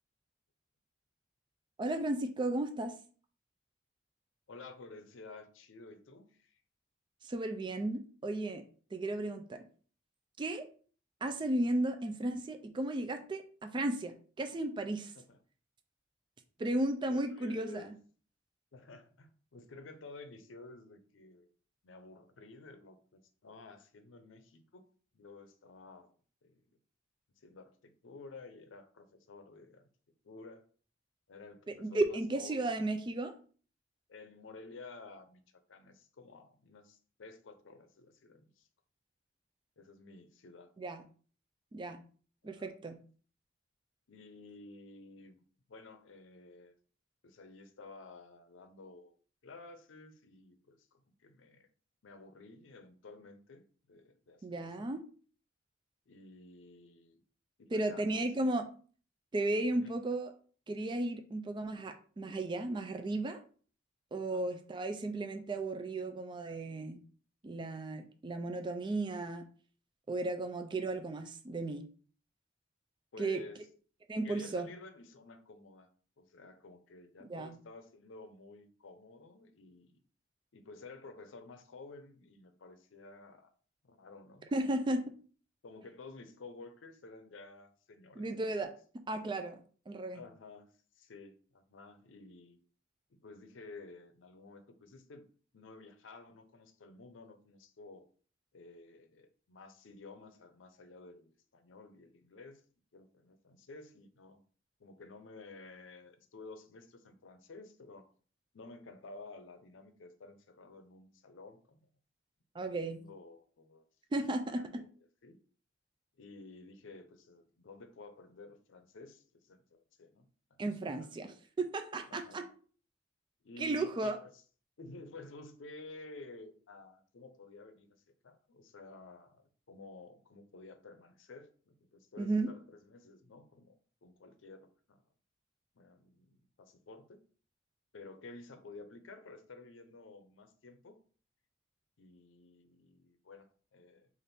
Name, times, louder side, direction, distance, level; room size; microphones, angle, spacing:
voice 1, 1.8-2.9 7.2-8.6 8.9-9.6 10.4-10.7 11.2-15.1 16.6-17.9 31.7-33.3 40.8-41.0 41.7-42.0 42.4-43.0 54.4-55.0 57.7-58.6 59.3-60.3 60.7-63.4 64.1-67.0 67.4-69.5 70.1-71.8 73.2-73.4 74.1-74.7 77.3-77.6 84.5-85.0 88.2-88.7 89.1-89.6 89.9-90.2 112.5-113.0 114.1-114.8 120.6-122.4 123.6-124.2 132.2-132.5, right 2 dB, 25° right, 0.3 m, -34 dB
voice 2, 4.5-6.6 15.2-15.4 17.1-17.9 18.7-21.5 21.8-24.9 25.1-26.2 26.4-26.6 27.4-29.9 30.2-30.6 31.3-32.9 34.1-35.4 35.7-38.7 39.8-40.7 42.4-42.7 44.1-46.7 47.2-49.1 49.4-51.7 52.0-54.9 56.1-57.2 57.6-58.5 59.7-60.0 64.3-64.5 73.1-73.6 74.2-75.9 76.2-80.0 80.5-83.5 83.8-84.7 85.6-88.7 90.1-90.7 90.9-92.6 93.1-95.3 95.5-98.1 98.5-102.6 102.9-104.4 104.8-108.1 108.5-111.8 112.5-113.9 114.5-114.9 115.2-115.4 116.2-121.1 122.1-122.5 123.4-124.3 124.8-128.0 128.2-133.8 134.0-135.0 135.7-137.2 137.9-141.0 142.0-144.1, left 3 dB, 85° left, 0.6 m, -53 dB
3.4 x 2.5 x 4.1 m
head